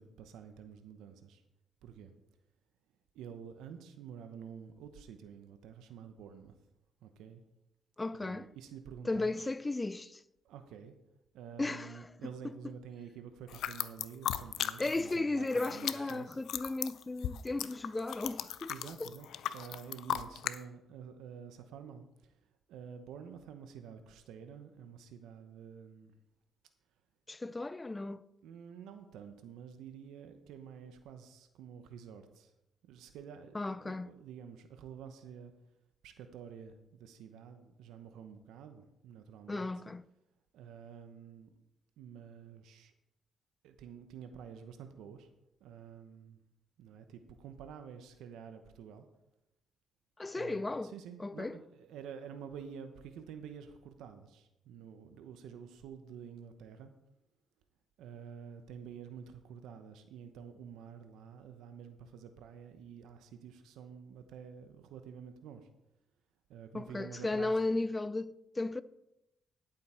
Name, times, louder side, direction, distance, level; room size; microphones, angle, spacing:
voice 1, 0.0-1.4 1.8-2.1 3.1-6.6 7.0-7.4 8.2-9.5 10.4-11.0 11.3-16.4 18.7-19.3 19.5-22.4 22.7-26.2 28.4-32.5 32.8-35.5 36.0-39.7 40.5-41.5 42.0-42.9 43.6-45.3 45.6-46.4 46.8-49.1 50.3-56.9 58.0-65.7 66.5-67.7, right 7 dB, 85° right, 0.9 m, -49 dB
voice 2, 8.0-8.5 9.0-10.2 11.6-12.0 12.4-12.5 14.8-18.7 19.0-19.1 27.3-28.3 33.5-34.1 39.5-40.0 50.2-50.9 51.2-51.6 66.7-68.8, left 2 dB, 20° left, 0.4 m, -35 dB
sound 1, 13.5-15.2 15.4-20.6, left 10 dB, 75° left, 0.5 m, -37 dB
11.0 x 7.7 x 4.4 m
cardioid pair, 90°, 0 cm